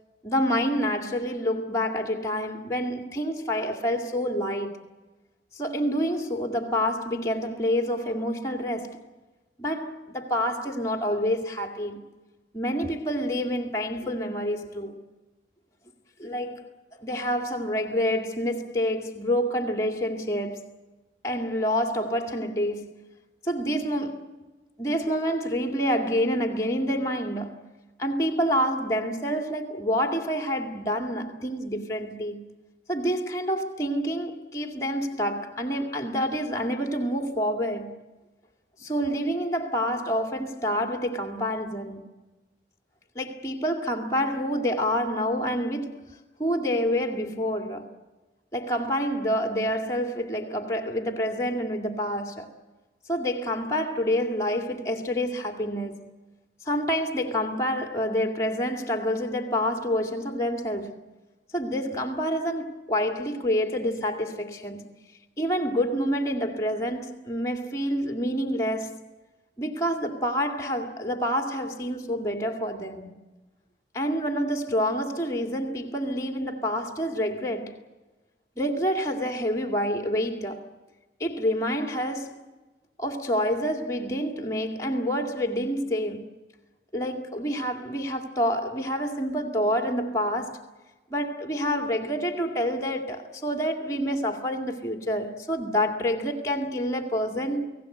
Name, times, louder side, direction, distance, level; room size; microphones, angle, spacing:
voice 1, 0.2-4.8 5.6-9.0 9.6-12.1 12.5-15.0 16.2-16.7 17.0-20.7 21.2-23.0 23.4-24.3 24.8-27.6 28.0-32.6 32.9-38.0 38.8-42.0 43.2-46.0 46.4-47.9 48.5-52.5 53.1-56.1 56.7-61.0 61.5-64.8 65.4-69.0 69.6-73.1 73.9-77.8 78.6-80.7 81.2-82.4 83.0-86.2 86.9-90.6 91.1-97.7, equal, 15° left, 2.3 m, -28 dB
29.5 x 18.5 x 7.9 m
head